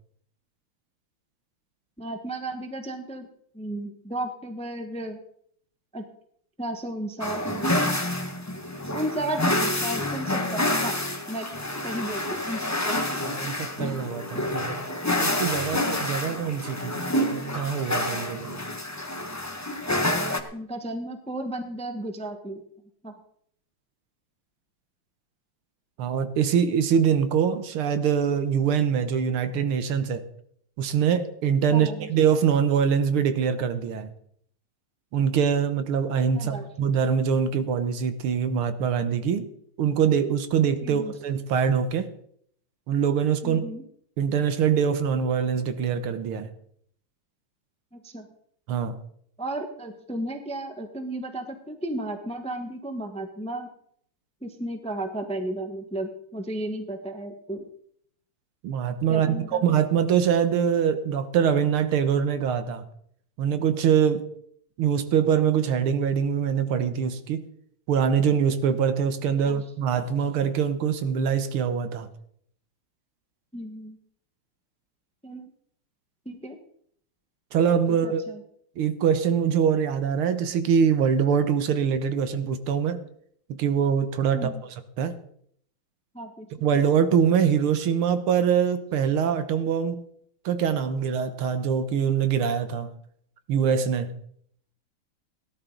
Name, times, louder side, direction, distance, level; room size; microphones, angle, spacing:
voice 1, 2.0-3.3 3.5-5.2 5.9-6.0 6.6-8.0 8.9-11.0 11.3-11.5 11.8-13.1 19.9-22.6 23.0-23.1 31.7-32.1 36.3-36.7 40.8-41.1 43.4-43.8 47.9-48.3 49.4-53.7 54.4-57.6 59.1-59.6 69.4-69.6 73.5-74.0 75.2-75.5 76.2-76.6 78.0-78.4 84.3-84.6 86.1-86.5, right 1 dB, 5° left, 0.9 m, -34 dB
sound 1, 7.2-20.4, left 1 dB, 20° left, 0.4 m, -28 dB
voice 2, 13.2-14.8 15.2-17.0 17.3-18.6 26.0-30.3 30.8-34.1 35.1-39.5 39.8-42.1 42.9-43.7 44.2-46.5 48.7-49.0 58.6-62.8 63.4-64.3 64.8-67.4 67.9-72.1 77.5-78.3 78.8-83.0 83.5-85.2 86.6-90.0 90.5-92.9 93.5-94.2, right 7 dB, 75° right, 1.9 m, -24 dB
17.5 x 11.5 x 3.9 m
omnidirectional pair, 2.4 m